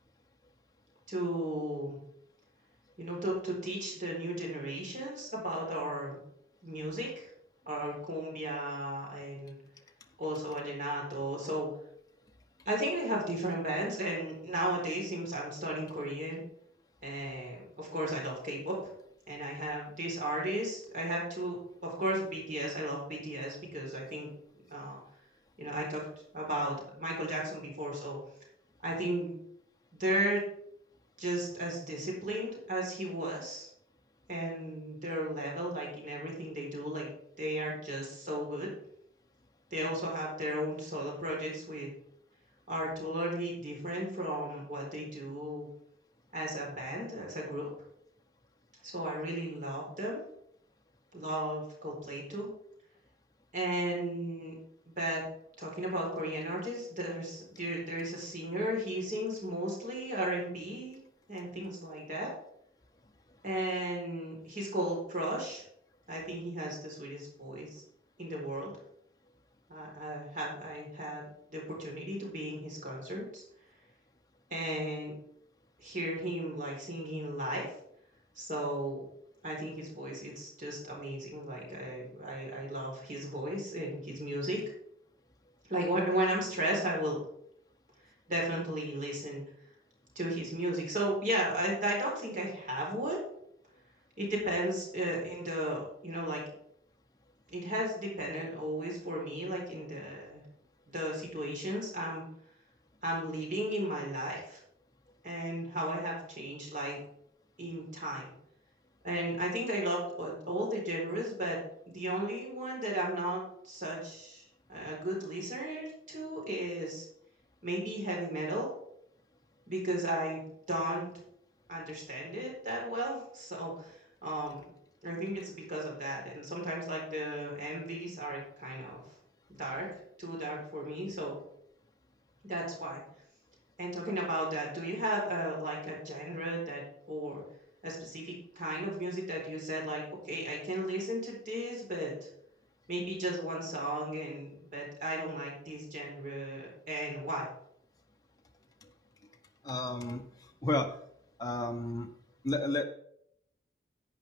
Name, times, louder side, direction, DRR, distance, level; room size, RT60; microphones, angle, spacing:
voice 1, 1.1-2.0 3.0-6.2 6.6-7.3 7.7-9.6 10.2-11.7 12.7-16.4 17.0-18.7 19.3-24.3 24.7-25.0 25.6-26.1 26.3-28.2 28.8-29.3 29.9-30.4 31.2-33.7 34.3-37.1 37.4-38.7 39.7-41.9 42.7-45.7 46.3-47.7 48.8-50.2 51.1-52.5 53.5-54.5 54.9-55.2 55.6-61.0 61.3-62.3 63.4-65.6 66.1-67.8 68.2-68.7 69.7-73.4 74.5-75.1 75.8-77.7 78.4-79.0 79.4-84.6 85.6-87.2 88.3-89.4 90.2-93.2 94.2-96.4 97.5-100.4 100.9-102.2 103.0-104.6 105.2-107.0 107.6-108.3 109.0-111.6 111.9-114.4 114.7-117.0 117.6-118.7 119.7-120.4 120.7-121.1 121.7-124.6 125.0-129.0 129.5-129.9 130.2-131.4 132.4-133.0 133.8-137.4 137.8-142.3 142.9-147.5, right 1 dB, 45° right, -2 dB, 4.2 m, -35 dB
voice 2, 149.6-150.2 150.6-150.9 151.4-152.1 152.4-152.8, left 2 dB, 20° left, 3 dB, 0.8 m, -32 dB
11.5 x 9.2 x 3.6 m, 0.70 s
head